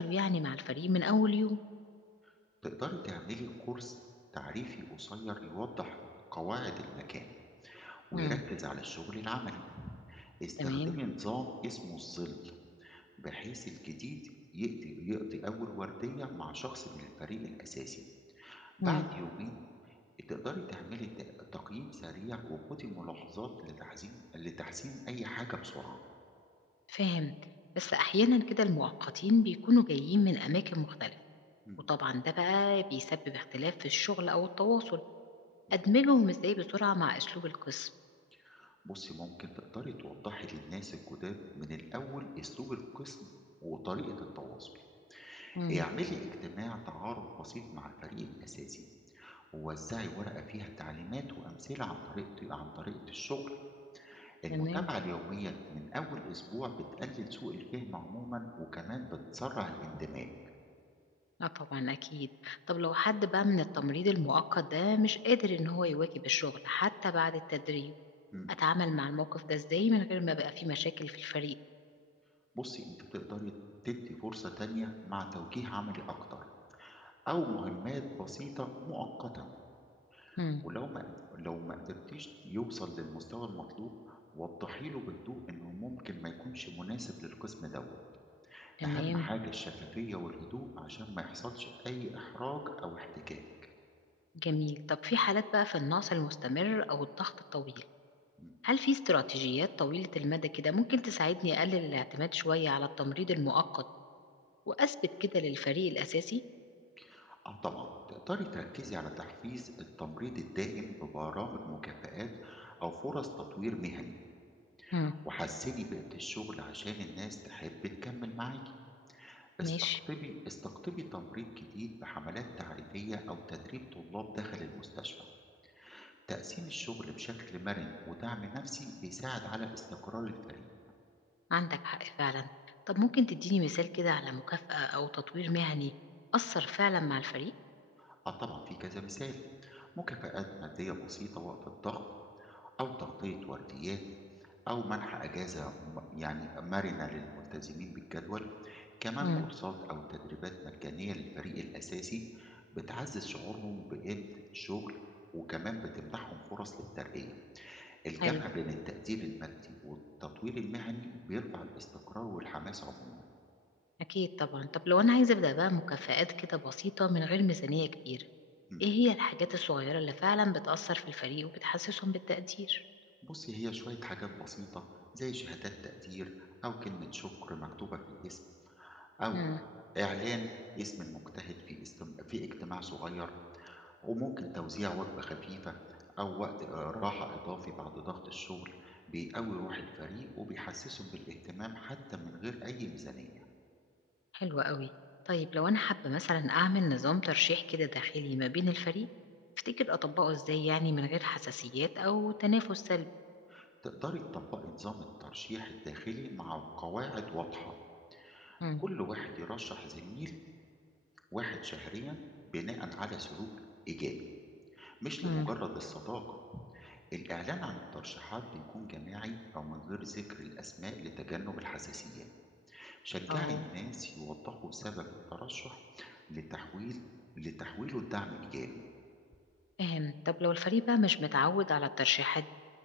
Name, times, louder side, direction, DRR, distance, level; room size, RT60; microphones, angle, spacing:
voice 1, 0.0-1.6 8.1-8.4 10.6-11.0 18.8-19.0 26.9-27.3 27.8-31.2 31.9-35.0 35.7-37.9 45.6-45.8 54.5-54.9 61.4-67.9 68.6-71.5 80.4-80.6 88.8-89.3 94.3-97.7 98.6-103.8 104.7-104.9 105.2-106.4 114.9-115.1 119.6-120.0 131.5-132.5 132.9-135.9 136.3-137.5 149.2-149.5 158.2-158.4 164.1-168.2 168.8-172.8 179.3-179.6 194.3-194.9 195.3-199.1 199.7-203.1 208.6-208.8 215.2-215.5 223.3-223.6 229.8-232.5, left 4 dB, 65° left, 18 dB, 0.6 m, -31 dB
voice 2, 2.6-3.9 4.3-6.0 6.3-7.3 7.6-12.5 12.8-14.2 14.5-18.0 18.4-20.0 20.3-21.2 21.5-26.0 31.6-31.8 35.7-35.8 38.4-43.3 43.6-44.7 45.1-48.8 49.1-53.4 53.9-60.3 68.3-68.5 72.5-73.5 73.8-76.5 76.7-79.5 80.1-88.0 88.4-93.4 98.4-98.5 107.0-109.7 110.0-114.1 114.8-118.6 119.1-119.7 120.1-125.3 125.6-130.7 138.0-142.0 142.4-144.0 144.4-154.9 155.3-163.2 168.7-168.8 173.2-174.8 175.1-178.4 178.7-179.4 179.9-193.4 203.5-207.7 208.1-210.4 211.3-213.5 213.9-214.3 214.7-216.4 216.7-222.3 222.7-227.0 227.4-228.8, equal, ahead, 2 dB, 1.5 m, -42 dB
24.0 x 23.0 x 7.5 m, 2.4 s
head